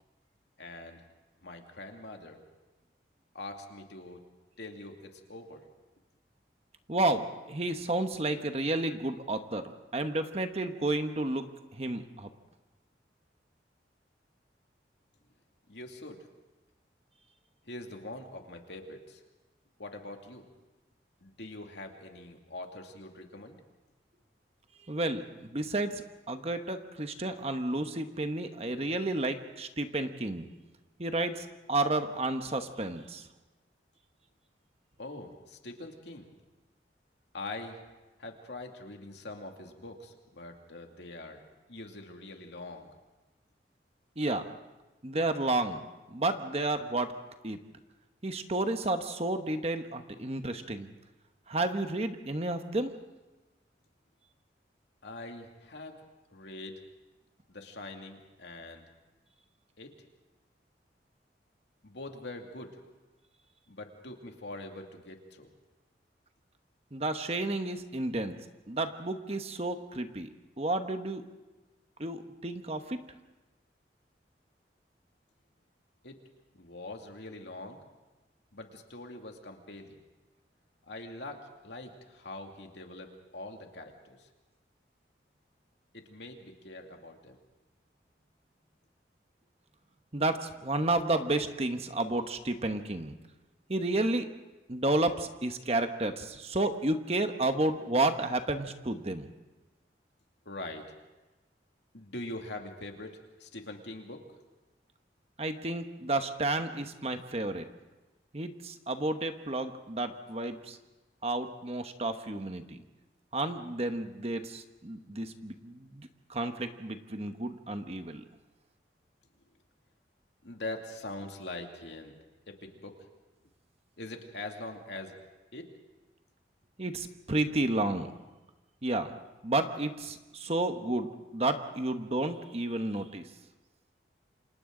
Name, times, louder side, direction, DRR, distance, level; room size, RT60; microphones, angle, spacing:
voice 1, 0.6-1.0 1.4-2.4 3.3-4.2 4.6-5.6 15.7-16.3 17.6-19.2 19.8-20.5 21.2-23.6 35.0-36.3 37.3-37.8 38.2-42.9 55.0-56.0 56.3-56.8 57.5-58.8 59.8-59.9 61.8-62.8 63.7-65.5 76.0-76.2 76.5-77.8 78.5-80.0 80.9-84.3 85.9-87.4 100.5-100.9 101.9-104.2 120.4-122.2 122.5-123.1 124.0-125.2 125.5-125.7, left 2 dB, 75° left, 3 dB, 2.4 m, -43 dB
voice 2, 6.9-9.6 9.9-12.3 24.9-30.5 31.0-33.3 44.2-44.4 45.0-45.8 46.1-47.1 47.4-47.6 48.2-50.9 51.5-52.9 66.9-68.3 68.7-70.3 70.6-71.2 72.0-73.0 90.1-93.1 93.7-94.3 94.7-99.3 105.4-107.7 108.3-110.8 111.2-112.8 113.3-118.2 126.8-128.1 128.8-129.1 129.4-133.3, right 2 dB, 35° right, 7 dB, 1.1 m, -31 dB
28.5 x 26.0 x 3.9 m, 1.1 s
head